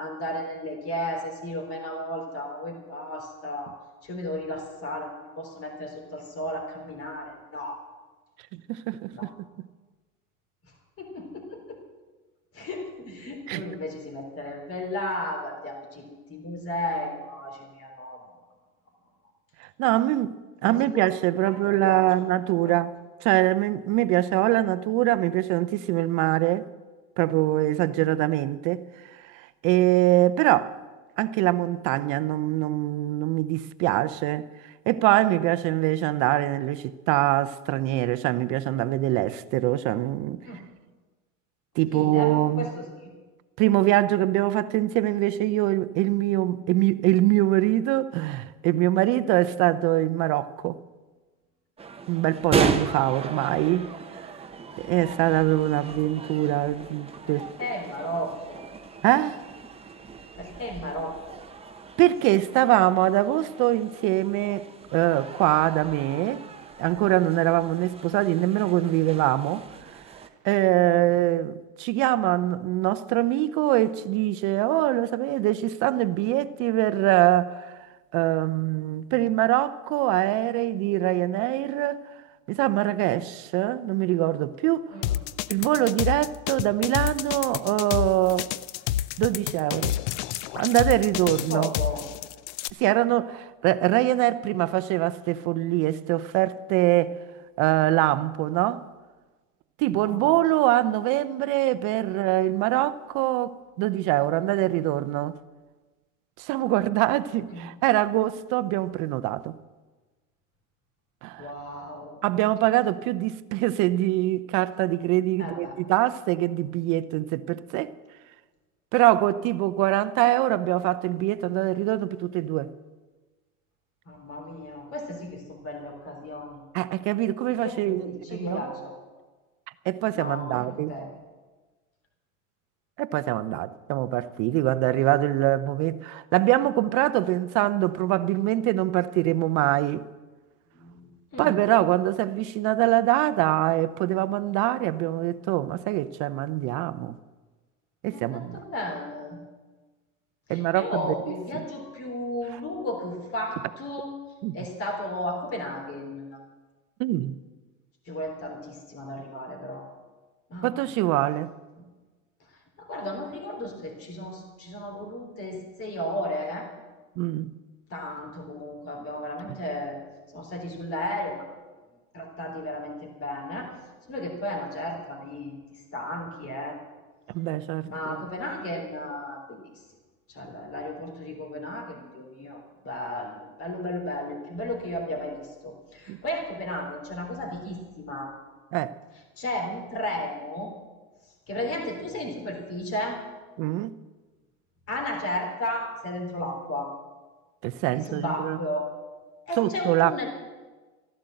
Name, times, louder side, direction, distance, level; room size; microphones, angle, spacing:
voice 1, 0.0-3.7 4.0-7.8 9.1-9.3 11.0-11.8 12.5-16.0 16.3-18.3 20.6-21.1 21.4-22.3 22.6-22.8 28.0-28.2 40.5-40.6 41.9-43.1 53.3-53.4 57.6-58.6 60.4-61.4 70.8-71.1 84.9-85.2 91.1-91.2 91.5-92.0 100.0-100.3 102.1-102.2 107.5-107.7 111.4-112.2 115.4-115.8 124.1-126.6 127.6-128.9 130.1-131.1 134.1-134.2 140.7-141.6 148.1-149.4 150.5-154.2 154.5-156.4 158.1-159.9 160.5-161.1 161.8-161.9 162.8-166.7 167.9-170.0 170.3-171.4 172.1-173.7 174.1-175.6 175.9-176.8 177.8-179.6 180.3-188.3 189.4-190.7 191.5-193.2 194.9-196.9 197.9-198.9 199.5-200.3, left 1 dB, 35° left, 3.6 m, -34 dB
voice 2, 8.7-9.3 13.5-13.6 19.6-20.4 20.6-22.9 23.2-26.7 27.2-28.8 29.6-30.7 31.2-34.5 34.9-40.4 41.8-42.7 43.6-50.8 52.1-53.9 54.8-57.4 59.0-59.4 62.0-66.4 66.8-69.6 70.4-77.7 78.1-82.0 82.5-84.9 85.5-88.5 89.2-89.9 90.6-91.7 92.8-97.2 97.6-98.8 99.8-105.3 106.4-109.6 111.2-111.5 112.2-117.9 118.9-122.7 126.7-128.7 129.9-130.9 133.0-140.0 141.4-147.1 148.0-148.6 150.5-151.1 151.5-151.6 154.4-154.6 157.0-157.3 160.6-161.5 167.2-167.5 177.3-178.2 186.1-186.2 188.7-188.9 193.6-193.9 197.6-198.6 199.6-200.3, right 16 dB, 50° right, 0.8 m, -23 dB
sound 1, 51.8-70.3, right 5 dB, 15° right, 1.0 m, -35 dB
sound 2, 85.0-92.7, left 13 dB, 60° left, 0.6 m, -28 dB
14.5 x 11.5 x 7.8 m
hypercardioid pair, 105°, 41 cm